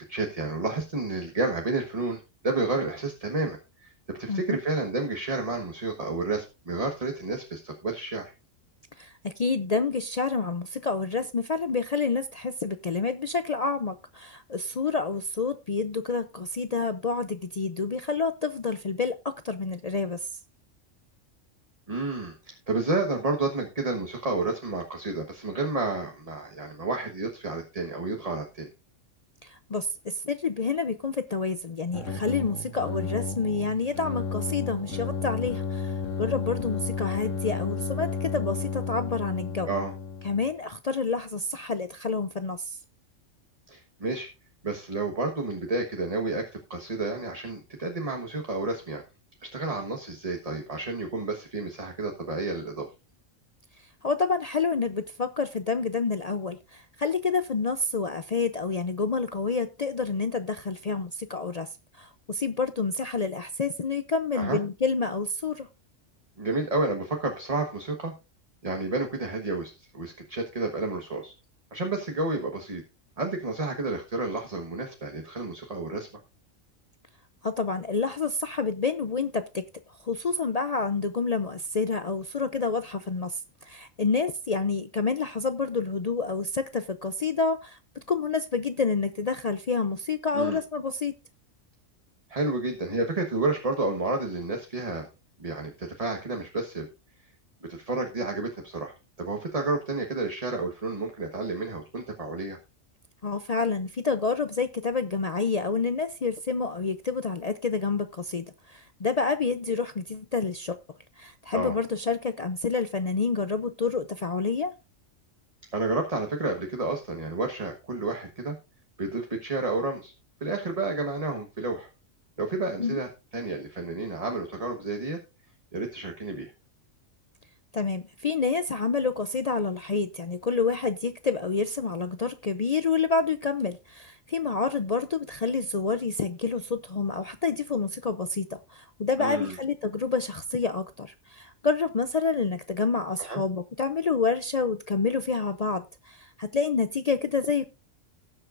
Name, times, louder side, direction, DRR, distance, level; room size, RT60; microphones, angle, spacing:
voice 1, 0.0-8.3 21.9-28.7 39.7-39.9 43.7-44.3 44.6-49.0 49.4-52.9 64.3-64.6 66.4-68.1 68.6-71.3 71.7-72.8 73.2-76.1 90.3-90.6 92.3-95.1 95.4-96.9 97.7-102.6 111.5-111.8 115.7-118.5 119.0-120.1 120.4-121.9 122.4-125.2 125.7-126.5 139.2-139.6 143.2-143.4, right 3 dB, 30° right, 2 dB, 1.4 m, -30 dB
voice 2, 4.3-4.6 9.0-20.3 29.4-39.7 40.2-42.8 54.0-61.7 62.0-65.7 77.4-79.6 80.0-87.8 88.1-91.1 103.2-110.8 111.2-114.7 122.8-123.0 127.7-147.7, left 4 dB, 50° left, 10 dB, 0.5 m, -28 dB
sound 1, 31.9-40.5, left 5 dB, 75° left, 2.5 m, -33 dB
18.0 x 7.7 x 2.5 m, 0.29 s
omnidirectional pair, 1.3 m